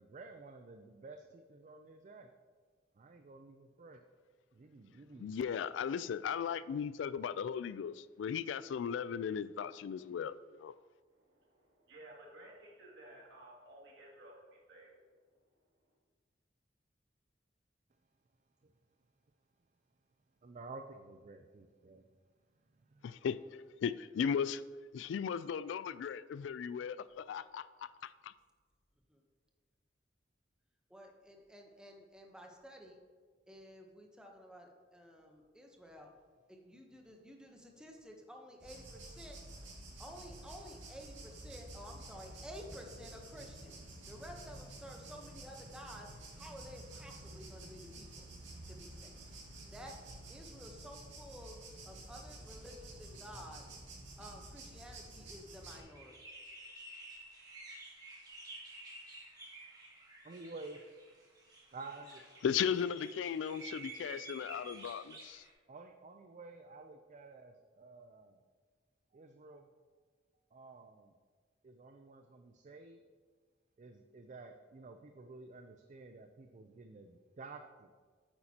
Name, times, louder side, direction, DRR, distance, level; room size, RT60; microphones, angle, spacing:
voice 1, 0.0-2.3 3.0-4.0 4.5-5.3 18.6-18.7 20.4-22.0 22.9-23.0 60.2-60.8 61.7-62.2 65.7-68.4 69.1-69.7 70.5-71.1 71.6-73.0 73.8-77.9, right 3 dB, 40° right, 6 dB, 0.4 m, -51 dB
voice 2, 5.2-10.7 23.0-23.4 23.8-24.6 24.9-28.3 62.4-65.4, left 7 dB, 80° left, 16 dB, 0.3 m, -37 dB
voice 3, 11.1-14.9 15.7-15.8, right 1 dB, 70° right, -3 dB, 2.2 m, -56 dB
voice 4, 30.9-33.0 33.5-36.1 36.5-39.4 40.0-43.8 44.1-46.1 46.4-48.3 48.7-49.3 49.7-49.9 50.3-51.6 51.8-53.8 54.2-56.1, equal, 5° right, 2 dB, 0.9 m, -52 dB
sound 1, 38.6-55.8, right 1 dB, 85° right, 2.1 m, -51 dB
sound 2, 55.7-65.5, right 2 dB, 20° right, 1.6 m, -52 dB
8.8 x 8.7 x 2.8 m, 1.5 s
head